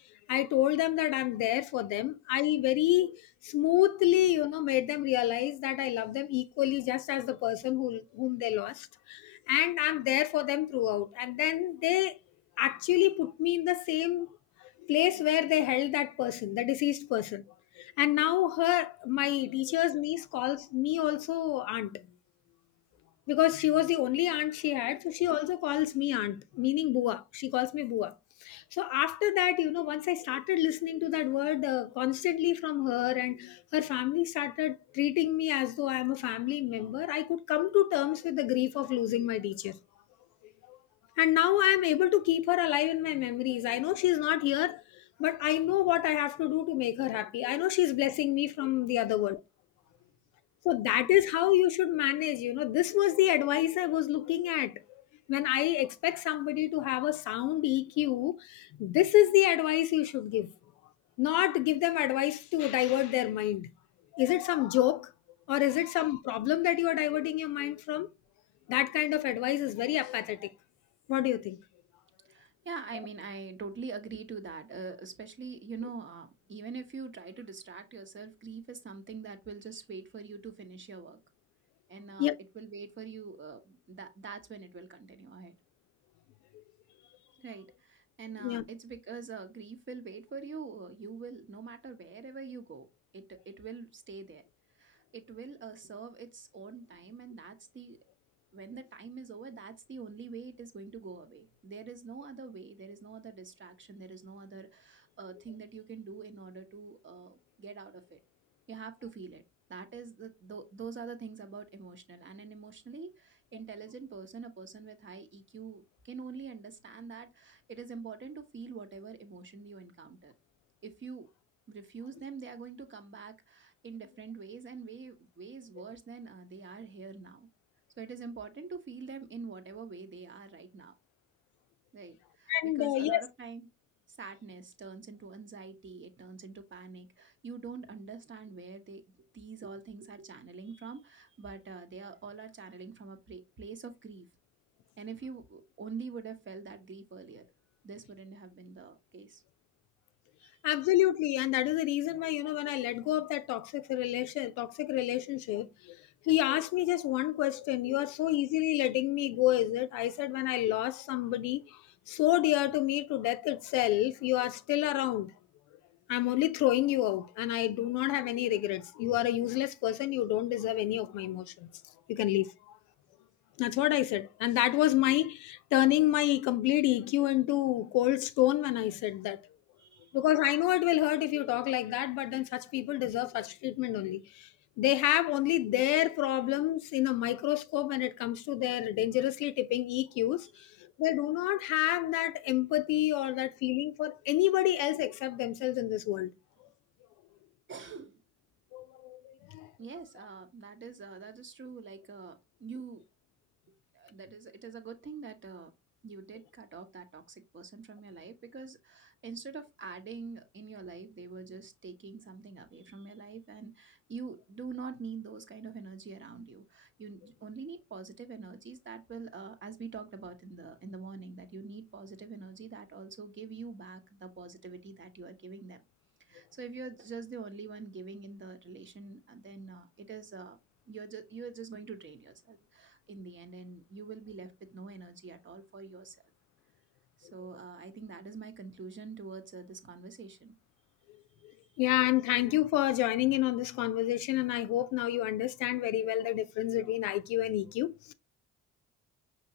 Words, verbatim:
I told them that I'm there for them. I very smoothly, you know, made them realize that I love them equally, just as the person who, whom they lost. And I'm there for them throughout. And then they actually put me in the same place where they held that person, the deceased person. And now her, my teacher's niece calls me also aunt, because she was the only aunt she had, so she also calls me aunt, meaning bua. She calls me bua. So after that, you know, once I started listening to that word uh, constantly from her, and her family started treating me as though I am a family member, I could come to terms with the grief of losing my teacher. And now I am able to keep her alive in my memories. I know she's not here, but I know what I have to do to make her happy. I know she's blessing me from the other world. So that is how you should manage. You know, this was the advice I was looking at. When I expect somebody to have a sound E Q, this is the advice you should give. Not give them advice to divert their mind. Is it some joke, or is it some problem that you are diverting your mind from? That kind of advice is very apathetic. What do you think? Yeah, I mean, I totally agree to that. Uh, especially, you know, uh, even if you try to distract yourself, grief is something that will just wait for you to finish your work, and uh, Yep. it will wait for you. Uh, that that's when it will continue ahead, right? And uh, Yeah. it's because uh, grief will wait for you. Uh, you will, no matter wherever you go, it it will stay there. It will uh, serve its own time, and that's the when the time is over, that's the only way it is going to go away. There is no other way, there is no other distraction, there is no other uh, thing that you can do in order to uh, get out of it. You have to feel it. That is the th- those are the things about emotional. And an emotionally intelligent person, a person with high EQ, can only understand that it is important to feel whatever emotion you encounter. If you refuse them, they are going to come back in different ways, and way ways worse than uh, they are here now. So it is important to feel them in whatever way they are right now, right? And uh, Because a lot yes. of time sadness turns into anxiety, it turns into panic. You don't understand where they these all things are channeling from, but uh, they are all are channeling from a pra- place of grief. And if you only would have felt that grief earlier, this wouldn't have been the case. Absolutely, and that is the reason why, you know, when I let go of that toxic relation, toxic relationship, he asked me just one question: "You are so easily letting me go, is it?" I said, "When I lost somebody so dear to me to death itself, you are still around. I'm only throwing you out, and I do not have any regrets. You are a useless person. You don't deserve any of my emotions. You can leave." That's what I said, and that was my turning my complete E Q into cold stone when I said that. Because I know it will hurt if you talk like that, but then such people deserve such treatment only. They have only their problems in a microscope when it comes to their dangerously tipping E Qs. They do not have that empathy or that feeling for anybody else except themselves in this world. Yes, uh, that is uh, that is true. Like uh, you that is it is a good thing that uh, you did cut off that toxic person from your life, because instead of adding in your life, they were just taking something away from your life, and you do not need those kind of energy around you. You only need positive energies that will, uh, as we talked about in the in the morning, that you need positive energy that also give you back the positivity that you are giving them. So if you're just the only one giving in the relation, uh, then uh, it is uh, you're just you're just going to drain yourself in the end, and you will be left with no energy at all for yourself. So uh, I think that is my conclusion towards uh, this conversation. Yeah, and thank you for joining in on this conversation. And I hope now you understand very well the difference between I Q and E Q.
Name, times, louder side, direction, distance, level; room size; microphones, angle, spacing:
voice 1, 0.3-12.2 12.6-14.3 14.9-17.4 17.8-22.1 23.3-28.1 28.4-39.8 40.7-40.8 41.2-49.4 50.6-54.8 55.3-60.5 61.2-63.7 64.1-65.1 65.5-68.1 68.7-70.5 71.1-71.6 82.2-82.4 88.4-88.6 132.5-133.2 150.6-156.0 156.2-161.8 162.1-165.3 166.1-171.7 172.1-172.5 173.6-179.4 180.1-184.5 184.8-190.7 191.0-196.3 198.7-199.7 241.8-248.1, left 15 dB, 70° left, 0.4 m, -28 dB
voice 2, 72.3-81.2 81.9-85.6 87.4-92.9 93.1-94.4 94.8-98.0 98.5-108.2 108.7-109.4 109.7-120.3 120.8-121.3 121.7-127.5 128.0-130.9 131.9-133.7 134.1-144.3 145.0-147.5 147.8-149.4 150.4-150.8 179.8-180.2 193.2-193.3 197.7-198.2 199.8-203.0 203.9-205.7 206.0-225.8 226.3-230.6 230.9-236.2 237.2-240.5, right 5 dB, 40° right, 1.0 m, -45 dB
5.4 x 2.9 x 2.7 m
hypercardioid pair, 50°, 31 cm